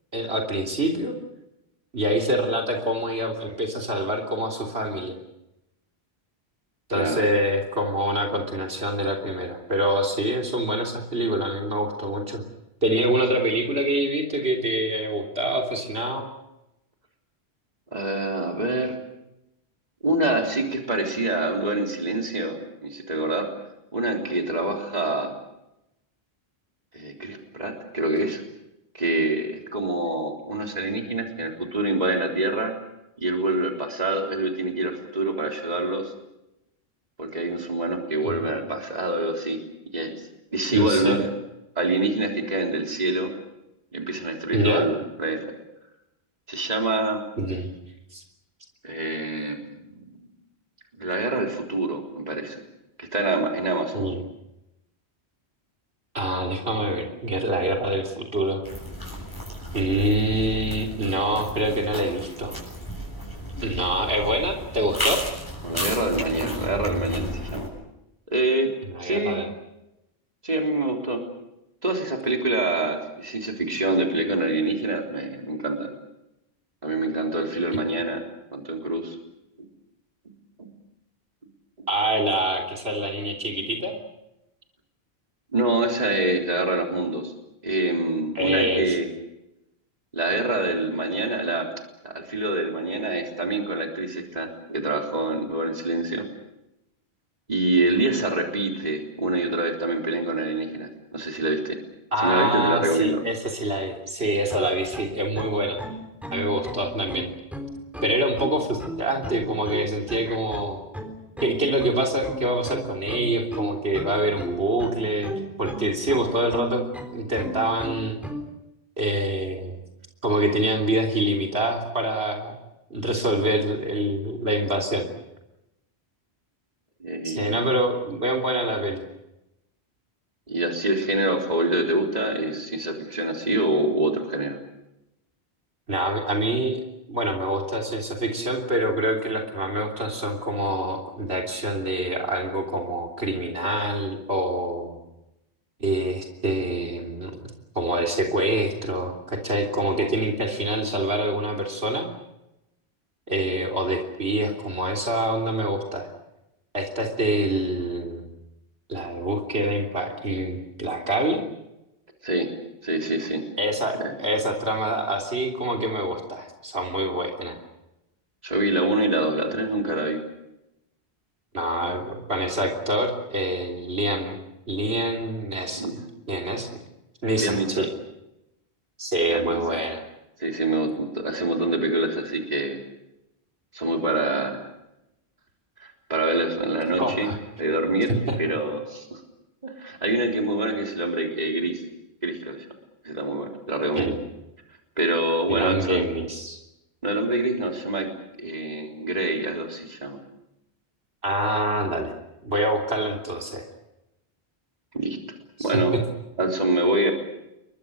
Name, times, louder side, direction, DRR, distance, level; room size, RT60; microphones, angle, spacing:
voice 1, 0.1-1.2 1.9-5.2 6.9-12.4 12.8-16.3 38.2-38.4 40.7-41.3 44.5-44.9 47.4-47.7 48.1-48.2 53.9-54.2 56.1-58.6 59.7-62.6 63.6-65.2 68.9-69.5 81.9-84.0 88.4-89.0 102.1-105.8 106.3-107.3 108.0-110.8 111.4-115.3 115.6-118.2 119.0-119.8 120.2-122.6 122.9-125.1 127.2-129.0 135.9-136.8 137.1-145.0 145.8-147.5 147.8-152.1 153.3-156.1 156.7-158.3 158.9-161.4 163.6-167.6 171.5-174.4 174.7-175.9 176.3-176.7 177.2-177.9 179.0-180.1 187.0-187.4 188.1-188.4 194.0-194.2 195.5-196.6 201.2-202.1 202.4-203.6 205.6-206.0, right 1 dB, 70° right, 1 dB, 3.7 m, -26 dB
voice 2, 17.9-19.0 20.0-23.5 23.9-25.3 26.9-28.4 28.9-32.7 33.2-36.1 37.2-39.6 39.9-40.1 40.5-41.2 41.8-43.3 43.9-45.4 46.5-47.2 48.8-49.6 50.0-50.1 51.0-52.6 53.0-54.1 65.6-67.7 68.3-68.7 69.0-69.4 70.4-71.2 71.8-75.9 76.8-78.2 78.5-79.2 80.6-80.7 85.5-87.3 87.6-89.1 90.1-91.7 92.0-96.2 97.5-101.8 102.2-103.2 110.3-110.4 127.0-127.8 130.5-134.6 162.2-162.5 162.8-163.4 164.0-164.1 168.4-170.2 175.8-175.9 177.4-177.9 179.3-179.8 180.4-182.8 183.7-184.7 185.8-187.3 187.6-189.2 189.6-191.8 192.2-192.7 193.0-194.1 195.0-196.1 197.0-198.1 198.4-200.2 204.9-205.2 205.6-206.0 206.4-207.1, right 2 dB, 40° right, 2 dB, 3.9 m, -25 dB
sound 1, 58.6-67.7, equal, 20° left, 7.8 m, -33 dB
sound 2, 104.2-118.5, right 1 dB, ahead, 3.8 m, -35 dB
29.0 x 23.0 x 6.7 m, 0.89 s
omnidirectional pair, 1.1 m